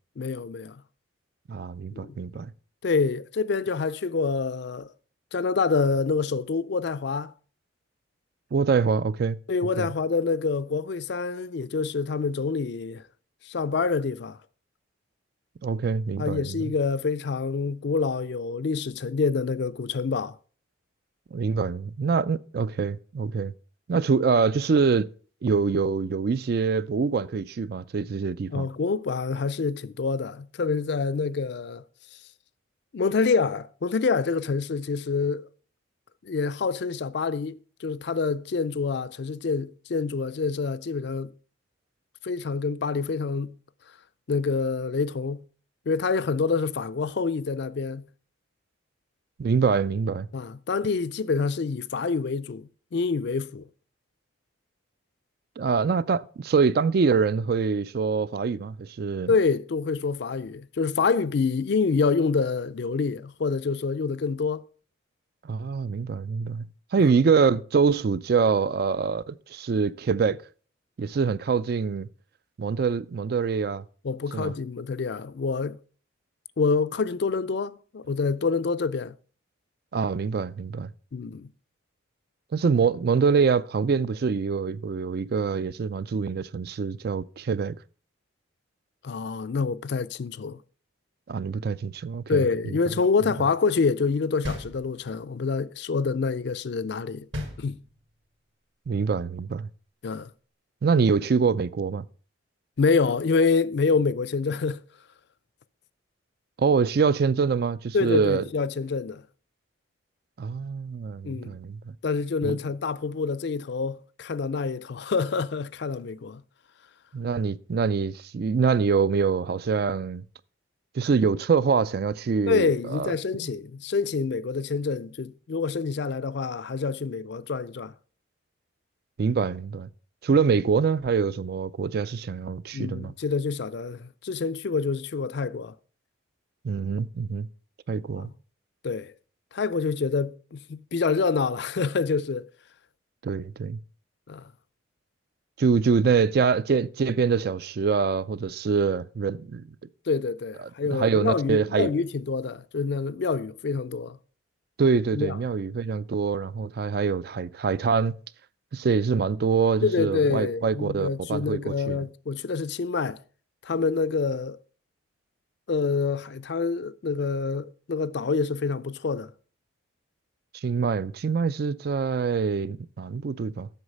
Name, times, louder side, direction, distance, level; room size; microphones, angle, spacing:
voice 1, 0.2-0.8 1.9-2.2 2.8-4.9 5.3-7.3 9.5-13.0 13.5-14.4 16.2-20.4 28.5-31.8 32.9-35.5 36.2-41.3 42.2-43.6 44.3-45.4 45.9-48.1 50.3-53.7 59.3-64.6 67.0-67.1 74.0-75.8 76.6-79.2 81.1-81.5 89.0-90.6 92.3-97.3 97.6-97.8 100.0-100.3 102.8-104.8 107.9-109.2 111.2-111.6 112.0-116.4 122.5-127.9 132.7-135.7 138.2-138.3 138.8-139.1 139.5-142.5 144.3-144.5 150.1-154.2 155.1-155.4 159.8-163.2 163.6-164.6 165.7-169.3, left 4 dB, 55° left, 0.4 m, -27 dB
voice 2, 1.5-2.5 8.5-9.4 9.8-9.9 15.6-16.5 21.3-23.5 23.9-25.1 25.4-28.7 49.4-50.3 55.6-59.3 65.4-70.4 71.0-72.1 72.6-73.8 74.3-74.5 79.9-80.9 82.5-87.8 91.3-92.4 98.9-99.7 100.8-102.0 106.6-108.4 110.4-111.9 112.4-112.6 117.1-120.2 121.0-123.2 129.2-129.9 130.2-133.1 136.6-137.5 137.9-138.3 143.2-143.8 145.6-149.7 150.9-151.9 154.8-158.1 158.7-162.0 170.6-173.7, right 5 dB, 50° right, 0.3 m, -25 dB
sound 1, 94.4-95.4 97.3-98.2, left 1 dB, 65° right, 2.1 m, -36 dB
8.0 x 6.3 x 5.3 m
head